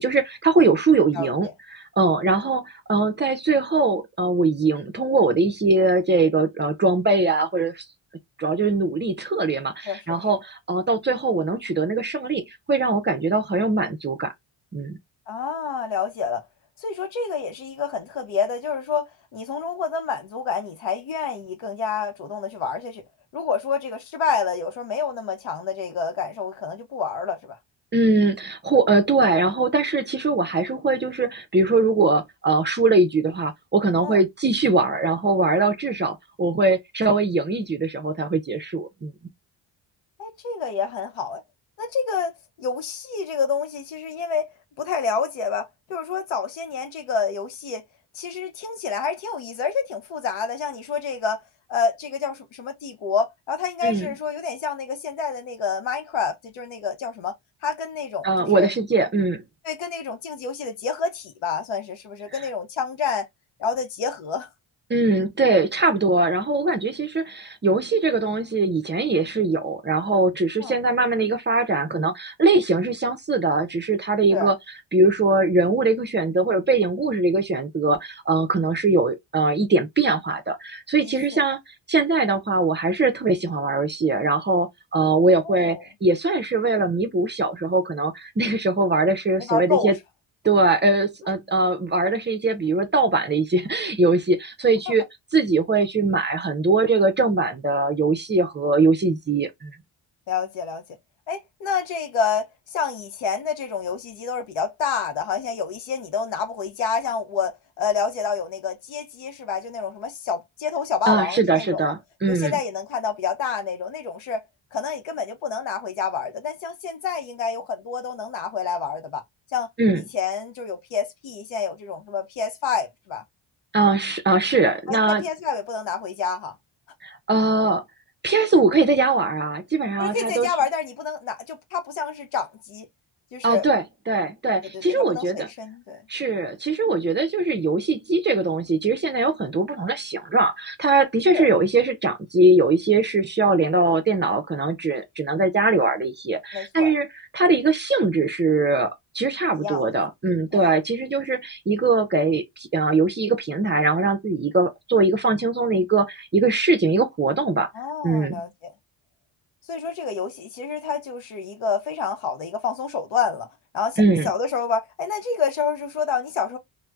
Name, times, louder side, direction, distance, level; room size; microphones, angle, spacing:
voice 1, 0.0-7.8 8.4-14.3 14.7-15.0 27.9-39.1 53.8-54.1 58.2-59.4 64.9-74.6 74.9-81.6 81.9-90.0 90.4-95.0 95.3-99.7 111.1-112.6 119.8-120.0 123.7-125.2 127.0-127.8 128.2-130.5 133.4-135.5 136.1-147.1 147.3-157.7 158.0-158.4 164.0-164.3, right 3 dB, 25° right, 0.5 m, -21 dB
voice 2, 9.9-10.2 15.3-16.4 16.8-23.0 23.3-27.6 34.0-34.2 40.2-41.4 41.8-42.3 42.6-44.5 44.8-47.8 48.1-51.4 51.7-57.3 57.6-58.7 59.6-63.3 63.6-64.5 70.6-70.7 74.3-74.5 81.0-81.4 85.4-85.8 89.4-89.9 94.9-95.0 100.3-100.8 101.3-111.8 112.3-114.4 114.7-119.2 119.5-119.7 120.1-123.2 124.9-126.6 130.0-132.9 133.3-133.6 134.7-136.0 141.3-141.5 146.5-146.9 149.5-149.9 150.5-150.7 157.7-158.5 159.7-163.5 163.7-166.6, left 6 dB, 70° left, 0.8 m, -28 dB
3.1 x 2.1 x 2.3 m
supercardioid pair, 60°, 49 cm